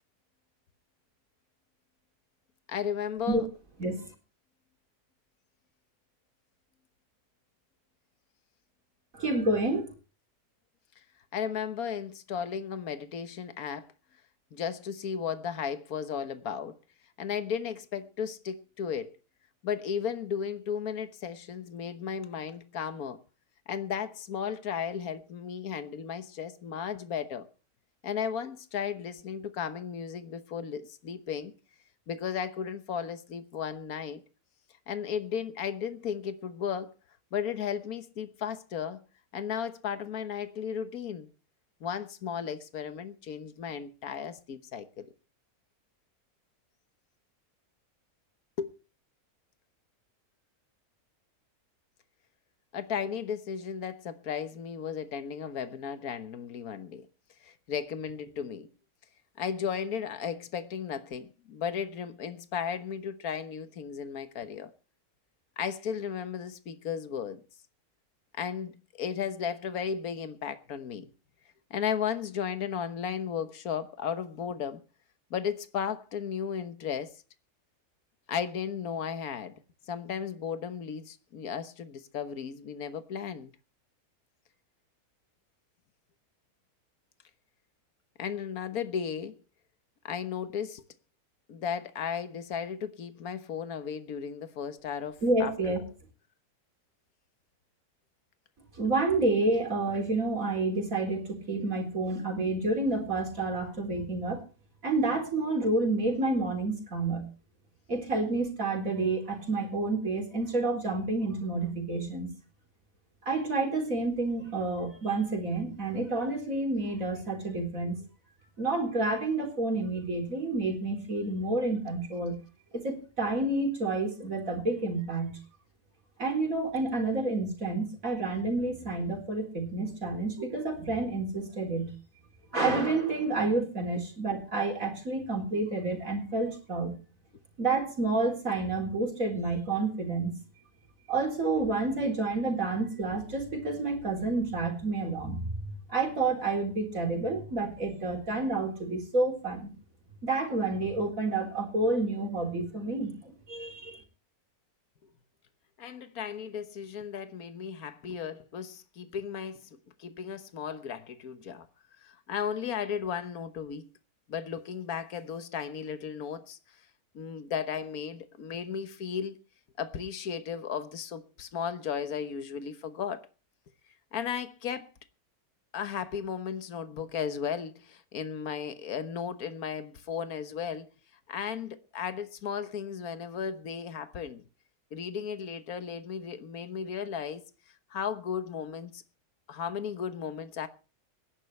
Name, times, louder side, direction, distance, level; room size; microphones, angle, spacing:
voice 1, 2.7-3.5 11.3-13.9 14.5-16.8 17.2-19.1 19.6-23.2 23.7-27.5 28.0-31.5 32.1-34.2 34.9-36.9 37.3-39.0 39.3-41.3 41.8-45.1 48.6-48.7 52.7-57.1 57.4-58.7 59.4-64.7 65.6-67.4 68.3-71.1 71.7-74.8 75.3-77.2 78.3-79.5 79.9-83.5 88.2-89.4 90.0-90.8 91.5-95.7 130.0-130.1 155.8-159.7 160.0-161.7 162.0-163.9 164.3-166.8 167.1-169.4 169.8-173.3 174.1-174.9 175.7-180.9 181.3-184.4 184.9-189.0 189.5-190.7, left 7 dB, 75° left, 1.6 m, -35 dB
voice 2, 9.1-9.9 95.2-95.8 98.8-104.4 104.8-107.2 107.9-112.3 113.3-118.0 118.6-122.3 122.7-125.4 126.2-131.9 132.5-136.9 137.6-140.3 141.1-149.7 150.2-154.0, right 2 dB, 60° right, 4.2 m, -29 dB
25.5 x 11.0 x 3.3 m
omnidirectional pair, 1.6 m